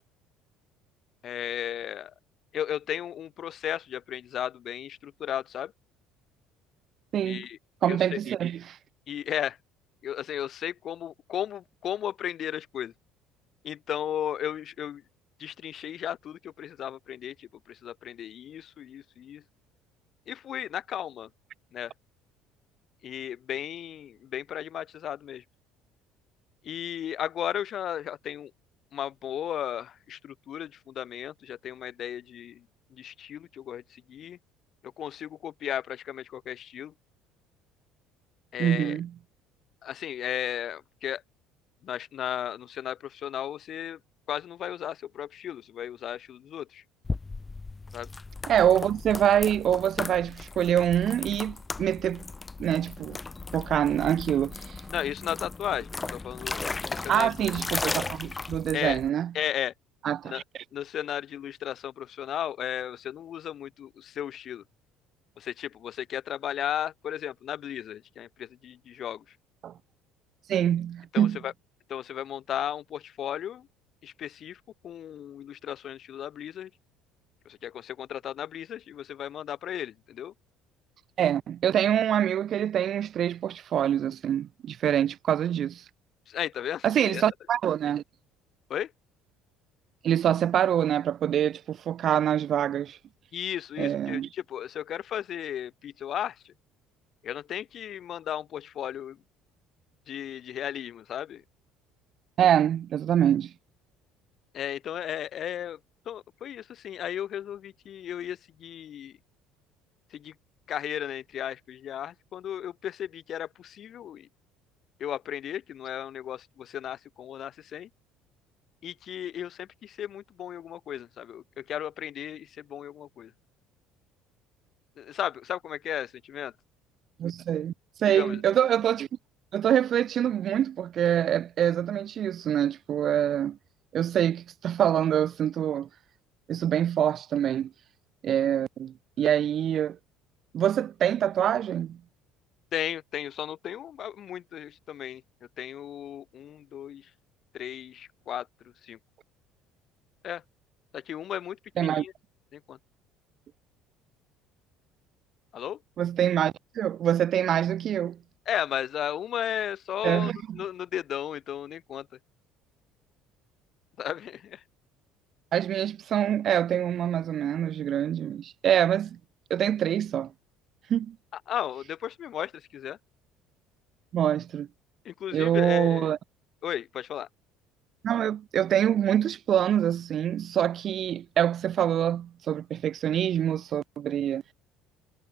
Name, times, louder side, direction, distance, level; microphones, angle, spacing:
voice 1, 1.2-2.1 2.5-5.7 7.2-7.6 7.9-8.2 9.1-9.6 10.0-12.9 13.6-15.0 15.4-19.4 20.3-21.3 21.7-21.9 23.0-25.4 26.6-28.5 28.9-32.6 32.9-34.4 35.0-36.9 38.5-39.0 39.8-41.2 41.8-44.0 44.3-46.8 47.9-48.1 54.9-57.5 58.7-59.0 59.3-59.7 60.2-60.4 60.7-64.6 65.4-69.2 71.1-71.5 71.9-73.7 74.0-76.7 77.4-80.3 86.3-87.2 88.7-88.9 93.3-96.5 97.2-99.2 100.1-101.4 104.5-105.8 106.0-109.2 110.1-110.3 110.7-114.3 115.0-117.9 118.8-123.3 125.0-126.5 128.1-128.4 142.7-145.2 145.6-147.1 147.5-148.5 148.8-149.0 150.2-150.4 150.9-152.1 152.5-152.8 155.5-155.8 158.5-162.1 164.0-164.6 171.5-173.0 175.0-176.1 176.6-177.3, left 10 dB, 55° left, 6.6 m, -35 dB
voice 2, 7.1-7.4 7.8-8.8 38.6-39.1 48.5-52.2 52.6-53.2 53.5-54.7 57.1-59.3 60.0-60.4 69.6-69.7 70.5-71.4 81.2-85.8 86.8-88.0 90.0-93.0 93.8-94.3 102.4-103.5 127.2-127.7 128.0-129.1 129.5-133.6 133.9-135.9 136.5-137.7 138.2-140.0 140.5-142.0 151.8-152.0 156.0-158.2 160.0-160.6 165.5-169.2 169.5-170.3 170.9-171.2 174.1-174.7 175.3-176.2 178.0-184.4, right 10 dB, 55° right, 1.4 m, -25 dB
sound 1, 47.0-59.1, left 3 dB, 20° left, 5.2 m, -36 dB
supercardioid pair, 75°, 0 cm